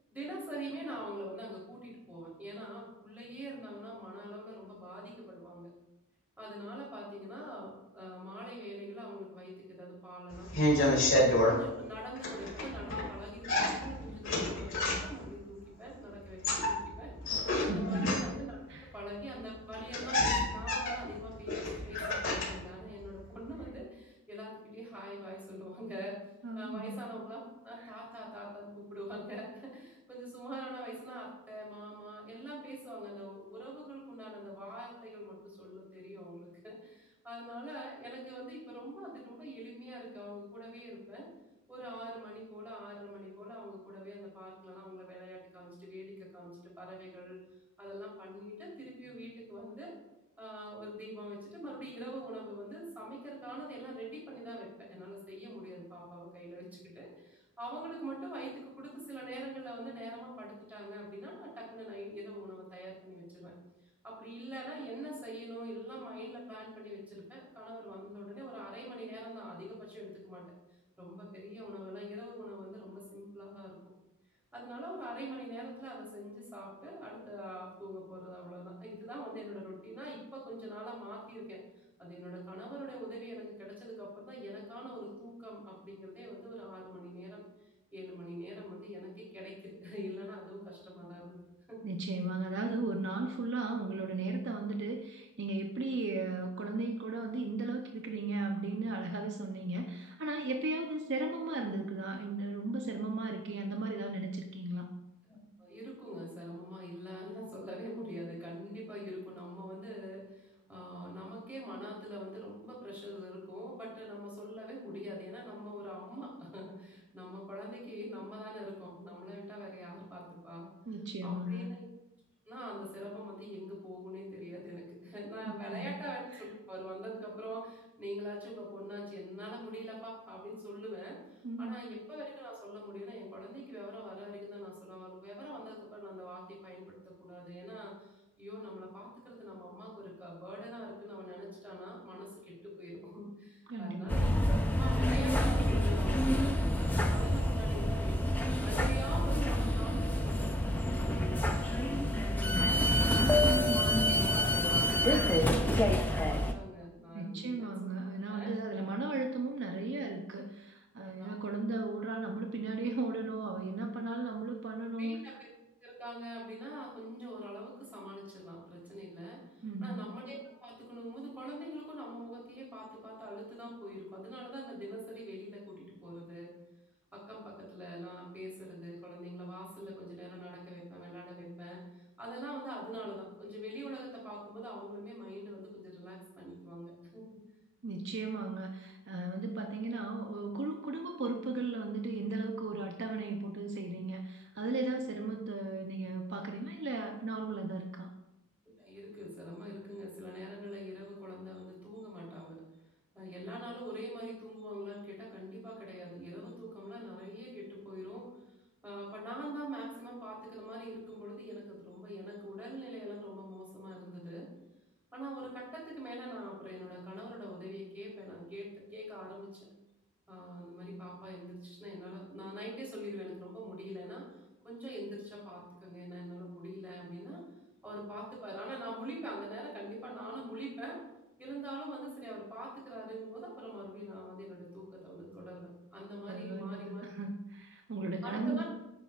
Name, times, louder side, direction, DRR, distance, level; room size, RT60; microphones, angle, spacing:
voice 1, 0.1-5.7 6.4-11.1 11.4-18.6 18.9-26.2 26.5-41.3 41.7-47.4 47.8-49.9 50.4-63.5 64.0-70.4 71.0-73.8 74.5-87.4 87.9-89.5 89.8-91.4 91.7-91.8 105.3-120.7 121.2-121.8 122.5-148.2 148.6-152.0 152.6-158.0 158.3-158.5 161.2-161.3 165.0-165.5 165.8-176.5 177.1-187.4 198.8-202.6 203.1-208.3 208.8-214.5 215.1-219.6 220.3-224.4 224.6-227.4 227.8-231.0 231.4-237.0 238.2-238.6, equal, 10° right, -5 dB, 3.5 m, -44 dB
sound 1, 10.3-11.6 12.2-13.1 13.4-15.3 16.2-18.5 19.4-19.5 19.7-22.7 23.0-23.7, left 1 dB, 55° left, 2.8 m, -29 dB
voice 2, 17.7-18.1 18.7-18.9 26.4-27.2 27.8-27.9 91.8-104.9 120.9-121.7 125.5-125.9 126.3-126.4 131.4-131.8 143.7-144.4 157.1-165.2 169.6-169.9 187.8-198.1 236.3-238.6, right 2 dB, 55° right, 3 dB, 0.7 m, -36 dB
sound 2, 144.1-156.5, left 1 dB, 10° left, 0.5 m, -28 dB
10.0 x 9.5 x 2.4 m, 0.94 s
head